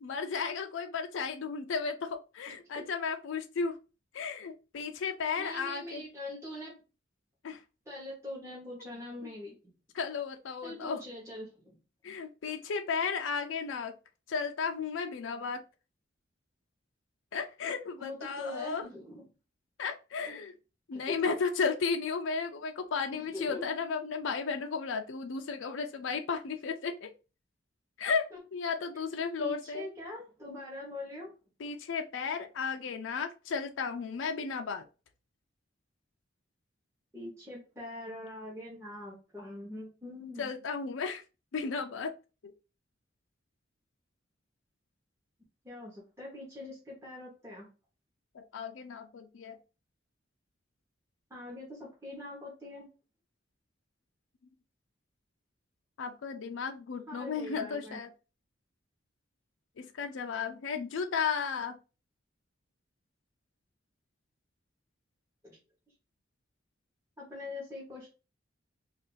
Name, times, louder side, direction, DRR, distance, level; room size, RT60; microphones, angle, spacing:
voice 1, 0.0-3.8 4.1-6.0 7.4-7.6 9.9-11.0 12.0-13.9 14.3-15.6 17.3-18.8 19.8-20.5 20.9-27.1 28.0-29.9 31.6-34.8 40.4-41.2 41.5-42.1 42.4-42.5 48.3-49.6 56.0-58.1 59.8-61.8, left 5 dB, 80° left, 6 dB, 0.4 m, -34 dB
voice 2, 2.5-2.8 5.4-6.8 7.9-9.5 10.6-11.8 18.0-19.2 20.3-20.4 20.9-21.2 23.1-23.6 28.3-28.4 29.4-31.3 37.1-40.5 45.6-47.7 51.3-52.9 57.1-58.0 65.4-65.6 67.2-68.1, left 1 dB, 15° right, -5 dB, 1.0 m, -43 dB
2.5 x 2.4 x 3.8 m, 0.32 s
head